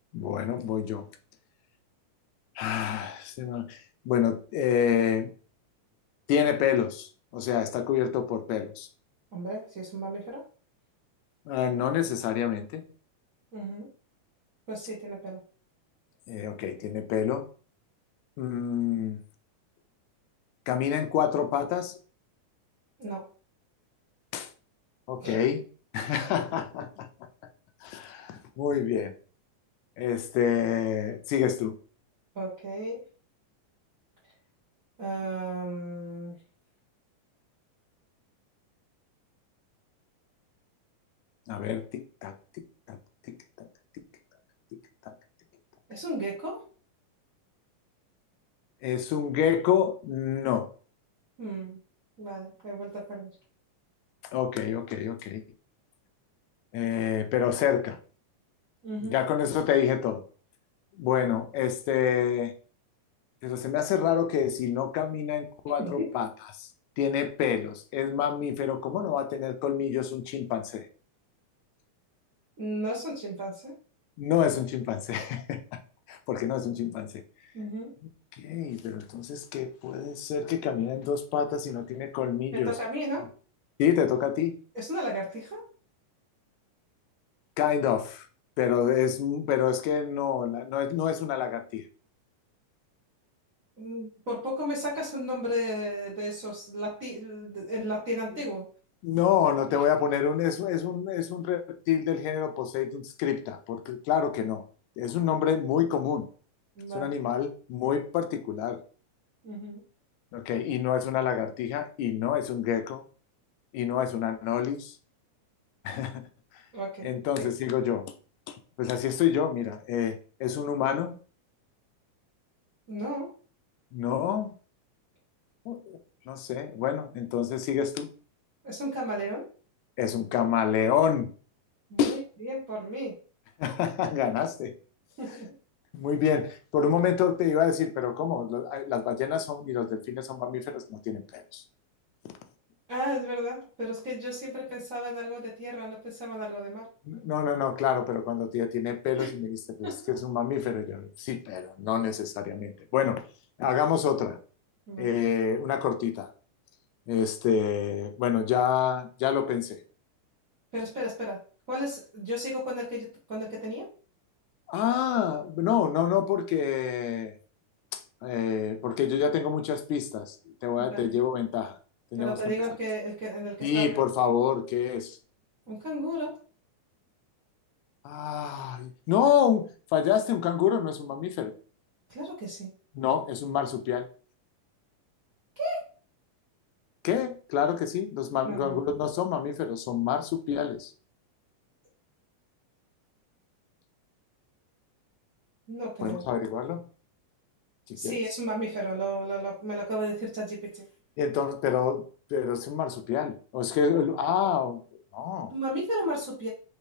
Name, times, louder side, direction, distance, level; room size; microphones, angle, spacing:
voice 1, 0.1-1.0 2.6-5.3 6.3-8.9 11.5-12.8 16.3-17.5 18.4-19.2 20.7-21.9 24.3-24.5 25.1-25.6 25.9-27.1 27.8-29.1 30.0-31.8 41.5-42.4 42.9-43.0 43.3-43.7 44.7-44.8 45.1-45.2 48.8-50.7 54.3-55.4 56.7-58.0 59.0-60.2 61.0-62.5 63.4-66.3 66.6-66.7 67.0-70.9 74.2-75.8 76.1-77.2 78.3-82.7 83.8-84.5 87.6-88.2 88.6-91.8 99.0-104.6 105.0-106.3 106.9-108.8 110.3-113.0 113.7-114.9 115.8-116.2 117.0-118.1 118.5-121.2 123.9-124.5 125.7-126.0 126.3-128.1 130.0-131.3 132.0-132.2 133.6-134.7 135.9-141.6 147.1-153.2 153.6-154.4 155.0-156.3 157.1-159.8 164.7-167.3 167.9-170.4 170.6-171.7 172.1-172.4 173.6-175.2 178.0-181.5 182.9-184.1 187.0-190.9 196.0-196.8 197.9-198.2 201.2-202.0 202.3-204.8 205.1-205.5, left 9 dB, 80° left, 1.8 m, -28 dB
voice 2, 9.3-10.4 13.5-13.9 14.7-15.4 23.0-23.3 25.2-25.4 32.3-33.0 35.0-36.3 45.9-46.6 51.4-51.8 52.2-53.3 58.8-59.2 65.8-66.1 72.6-73.7 77.5-77.9 82.5-83.3 84.7-85.6 93.8-98.7 99.7-99.8 106.8-107.1 109.4-109.8 116.7-117.1 117.4-117.5 122.9-123.3 128.6-129.5 131.9-133.2 135.2-135.5 142.9-146.9 149.2-149.3 149.8-150.2 154.9-155.1 160.7-161.4 161.7-163.9 170.8-171.2 172.2-174.0 175.7-176.4 182.1-182.7 185.6-185.9 188.4-188.8 195.7-196.2 197.9-200.8 203.9-204.0 205.5-206.5, equal, 85° right, 0.7 m, -34 dB
5.5 x 3.0 x 3.1 m
omnidirectional pair, 3.6 m